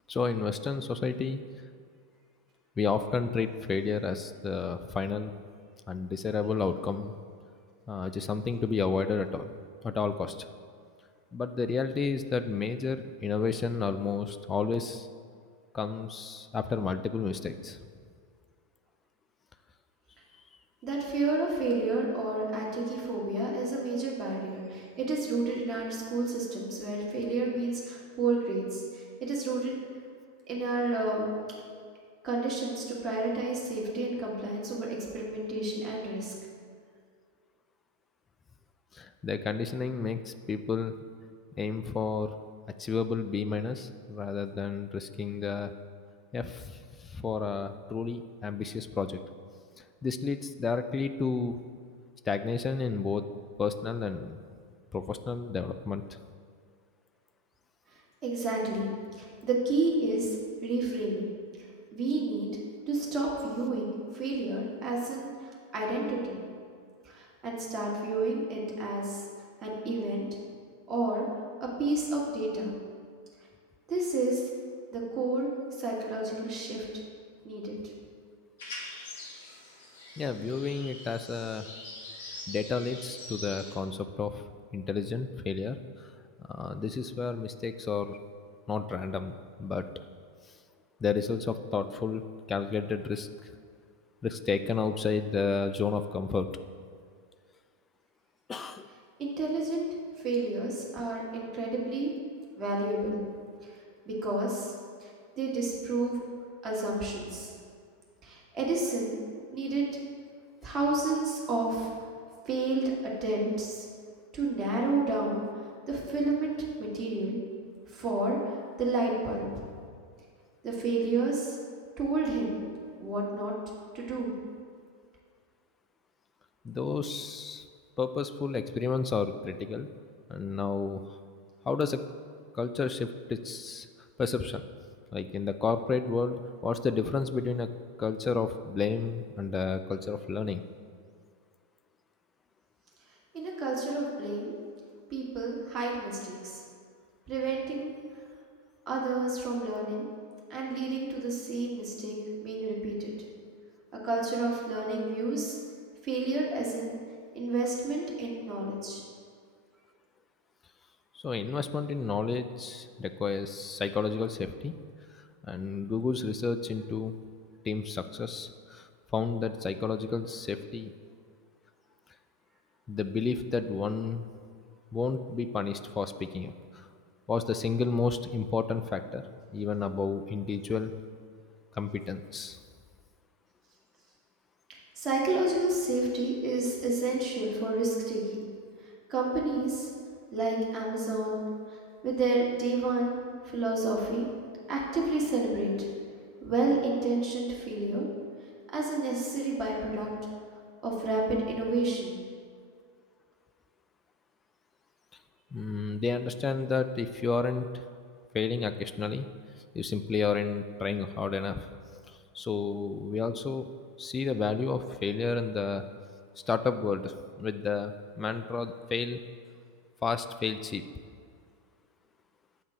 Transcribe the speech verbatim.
So, in Western society, we often treat failure as the final undesirable outcome, uh, which is something to be avoided at all, at all cost. But the reality is that major innovation almost always comes after multiple mistakes. That fear of failure or antiphobia is a major barrier. It is rooted in our school systems where failure means poor grades. It is rooted in our um, conditions to prioritize safety and compliance over experimentation and risk. The conditioning makes people aim for achievable B minus rather than risking the F for a truly ambitious project. This leads directly to stagnation in both personal and professional development. Exactly. The key is reframing. We need to stop viewing failure as an identity and start viewing it as an event or a piece of data. This is the core psychological shift needed. Yeah, viewing it as a data leads to the concept of intelligent failure. Uh, this is where mistakes are not random, but the results of thoughtful, calculated risk, risk taken outside the zone of comfort. Intelligent failures are incredibly valuable because they disprove assumptions. Edison needed thousands of failed attempts to narrow down the filament material for the light bulb. The failures told him what not to do. Those purposeful experiments are critical. And now, how does a culture shift its perception? Like in the corporate world, what's the difference between a culture of blame and a culture of learning? In a culture of blame, people hide mistakes, preventing others from learning and leading to the same mistake being repeated. A culture of learning views failure as an investment in knowledge. So, investment in knowledge requires psychological safety, and Google's research into team success found that psychological safety, the belief that one won't be punished for speaking up, was the single most important factor, even above individual competence. Psychological safety is essential for risk taking. Companies like Amazon, with their day one philosophy, actively celebrate well intentioned failure as a necessary byproduct of rapid innovation. Mm, they understand that if you aren't failing occasionally, you simply aren't trying hard enough. So we also see the value of failure in the startup world with the mantra fail fast, fail cheap.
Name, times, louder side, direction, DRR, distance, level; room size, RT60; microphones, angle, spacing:
voice 1, 0.1-1.4 2.8-5.3 5.9-7.1 7.9-9.5 9.8-10.5 11.3-15.1 15.7-17.8 38.9-40.9 41.6-42.3 42.8-45.7 46.3-49.2 50.0-51.6 52.3-53.2 53.6-54.4 54.9-56.0 80.2-81.6 82.5-84.4 84.7-86.1 86.5-88.2 88.7-89.8 91.0-92.2 92.5-93.3 94.2-96.5 98.5-98.9 101.0-101.1 126.6-127.7 128.0-129.9 130.3-131.0 131.7-132.0 132.5-133.9 134.2-134.6 135.1-137.7 138.0-140.6 161.1-164.7 165.4-167.1 167.7-170.9 172.9-174.3 174.9-176.9 177.3-179.2 179.5-180.9 181.7-182.6 205.5-207.8 208.3-209.3 209.7-211.7 212.3-213.7 214.0-215.8 216.5-219.2 220.0-220.8, left 5 dB, 20° left, 9 dB, 0.3 m, -31 dB
voice 2, 20.8-29.8 30.5-31.3 32.2-36.3 58.2-58.9 59.2-60.3 60.6-61.3 61.9-62.5 62.9-66.4 67.1-69.2 69.6-70.3 70.9-71.3 71.6-72.7 73.9-74.4 74.9-75.5 75.8-76.8 77.4-77.9 99.2-99.9 100.2-102.1 102.6-103.2 104.1-104.7 105.0-105.1 105.4-106.2 106.6-107.5 108.2-109.2 109.5-110.0 110.6-111.9 112.4-112.9 113.2-113.8 114.3-115.4 115.9-117.4 117.9-118.4 118.8-119.5 120.6-121.6 122.0-122.6 123.0-123.5 123.9-124.3 143.3-144.5 145.1-146.6 147.3-147.9 148.9-150.1 150.5-153.1 154.0-155.6 156.0-156.9 157.3-159.0 185.0-188.5 189.1-189.9 190.3-191.8 192.0-193.2 193.4-194.3 194.7-195.9 196.4-198.1 198.7-200.1 200.8-202.2, right 2 dB, 25° right, -4 dB, 1.5 m, -30 dB
sound 1, 78.6-83.8, left 2 dB, 60° left, 1.2 m, -44 dB
7.6 x 3.6 x 4.7 m, 2.1 s
figure-of-eight pair, 90°, 0 cm